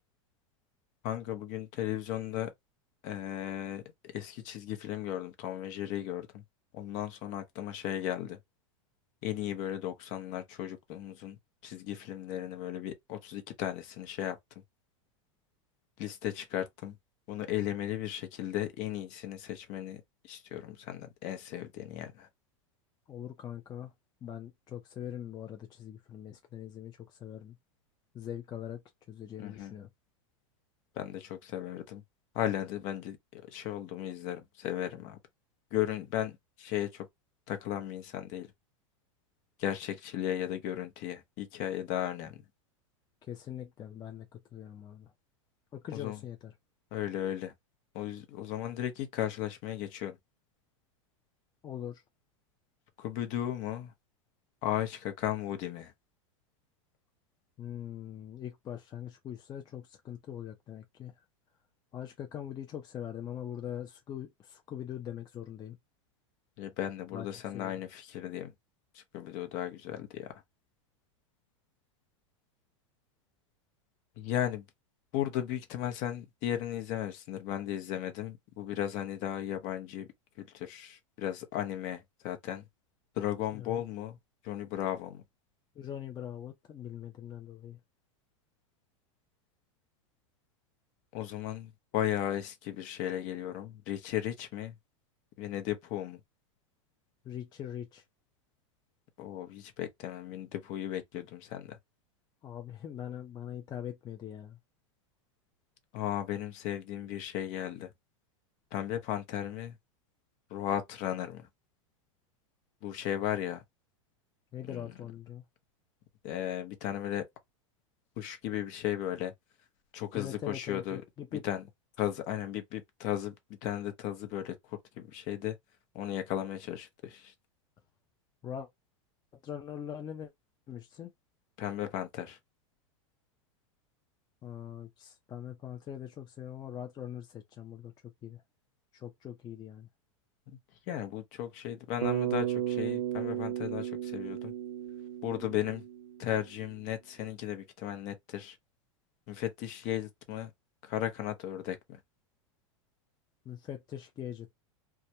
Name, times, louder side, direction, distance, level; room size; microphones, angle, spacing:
voice 1, 1.0-2.5 3.0-3.8 4.1-6.4 6.7-8.4 9.2-11.4 11.6-14.4 16.0-16.9 17.3-20.0 20.3-22.3 29.4-29.7 31.0-32.0 32.3-35.2 35.7-37.1 37.5-38.5 39.6-42.4 45.9-46.2 46.9-47.5 47.9-50.2 53.0-53.9 54.6-55.9 66.6-68.5 68.9-70.3 74.2-74.6 75.1-80.1 80.4-82.6 83.2-84.2 84.4-85.2 91.1-94.7 95.4-96.2 99.2-101.8 105.9-107.9 108.7-109.7 110.5-111.4 112.8-113.6 114.7-114.9 116.2-117.3 118.2-119.3 119.9-121.0 121.4-121.6 122.0-123.3 123.6-124.6 125.1-125.5 125.9-127.3 131.6-132.4 140.9-144.5 145.2-145.8 146.2-148.5 149.3-150.5 150.9-152.0, left 11 dB, 50° left, 0.8 m, -35 dB
voice 2, 23.1-23.9 24.2-27.6 28.1-28.8 29.1-29.9 43.2-45.1 45.7-46.5 51.6-52.0 57.6-61.1 61.9-65.8 67.1-67.3 67.5-67.7 83.5-83.8 85.8-87.8 97.2-98.0 102.4-104.6 114.5-115.4 120.1-121.5 128.4-128.7 129.4-130.3 130.7-131.1 134.4-137.9 138.2-138.4 138.9-139.9 153.5-154.5, left 10 dB, 25° left, 0.5 m, -42 dB
Bass guitar, 142.0-146.4, right 12 dB, 90° right, 0.4 m, -34 dB
2.2 x 2.1 x 2.8 m
hypercardioid pair, 110°, 17 cm